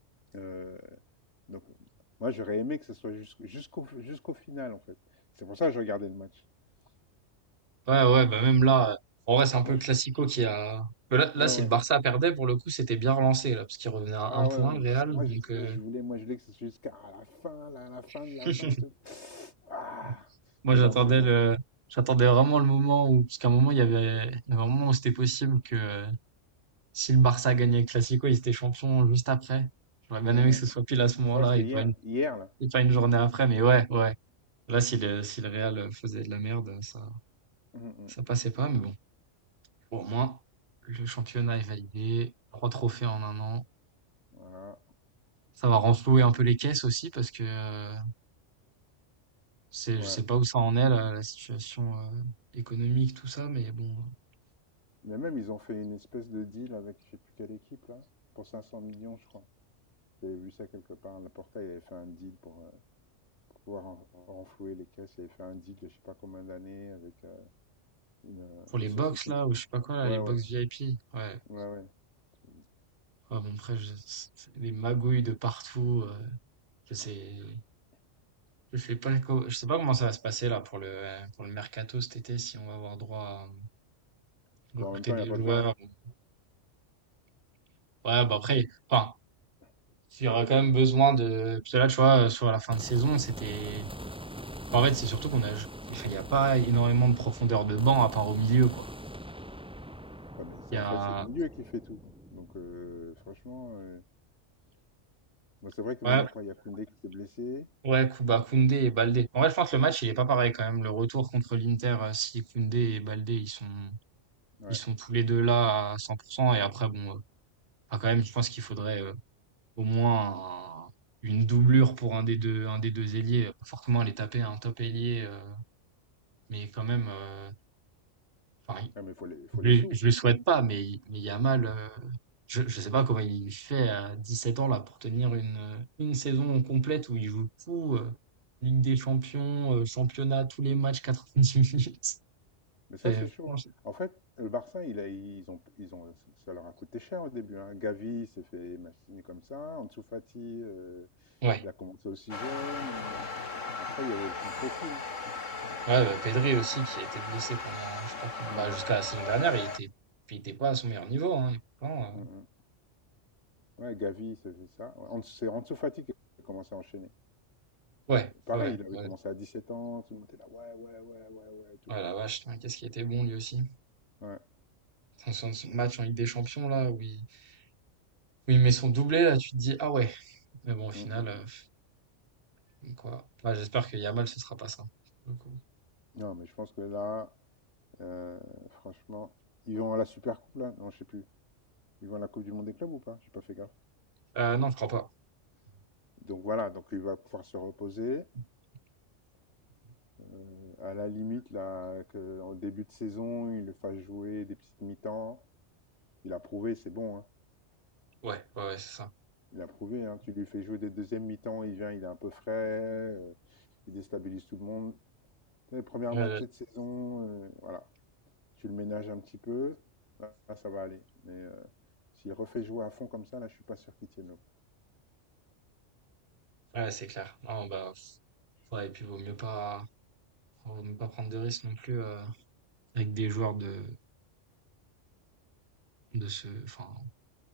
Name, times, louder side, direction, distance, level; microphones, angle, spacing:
voice 1, 0.3-1.0 1.5-1.7 2.2-4.8 5.1-6.4 9.6-9.8 11.4-11.7 14.2-20.3 20.7-21.3 30.3-30.6 31.3-32.5 37.7-38.1 44.3-44.8 50.0-50.2 55.0-57.0 57.4-57.6 57.9-58.0 58.4-59.4 60.2-62.7 63.7-67.5 68.2-69.3 70.0-70.4 71.5-71.9 72.5-72.6 77.0-77.1 84.8-85.7 88.5-88.6 100.4-104.0 105.6-107.7 114.6-114.8 128.9-129.9 142.9-143.6 143.8-146.2 146.5-151.4 151.6-153.3 153.8-155.0 158.5-158.8 162.1-162.5 163.8-166.1 166.4-167.1 168.5-171.8 174.2-174.4 180.9-181.4 186.1-187.3 188.0-189.3 189.7-191.2 192.0-193.7 196.2-198.3 200.2-205.4 206.2-207.3 209.5-215.0 215.7-217.9 218.6-219.8 220.2-221.7 222.2-224.4, left 3 dB, 60° left, 3.3 m, -38 dB
voice 2, 7.9-9.0 9.3-15.8 18.4-18.8 20.1-20.2 20.6-21.6 21.9-26.2 26.9-29.7 30.1-31.9 32.6-34.2 34.7-37.2 38.2-39.0 39.9-40.4 40.9-43.6 45.6-48.1 49.7-54.1 68.7-71.4 73.3-74.3 74.6-76.4 76.9-77.6 78.7-83.7 84.7-85.7 88.0-89.1 90.1-93.9 94.7-98.9 100.7-101.3 106.0-106.3 107.8-114.0 114.7-117.2 117.9-119.2 119.8-120.9 121.2-125.6 126.5-127.5 128.7-128.9 129.6-132.2 132.5-138.2 138.6-142.1 143.0-143.6 151.4-151.6 155.9-159.9 160.3-162.2 168.1-169.1 171.9-173.7 175.2-177.5 178.5-180.4 180.6-181.6 182.8-184.9 185.3-185.6 194.3-195.1 208.2-209.1 216.1-216.4 226.7-228.1 228.7-229.9 230.6-232.3 232.9-234.0 236.1-237.1, right 5 dB, 50° right, 1.6 m, -27 dB
sound 1, 92.7-104.1, equal, 5° right, 3.3 m, -43 dB
sound 2, 152.3-159.8, left 4 dB, 85° left, 2.9 m, -37 dB
omnidirectional pair, 1.3 m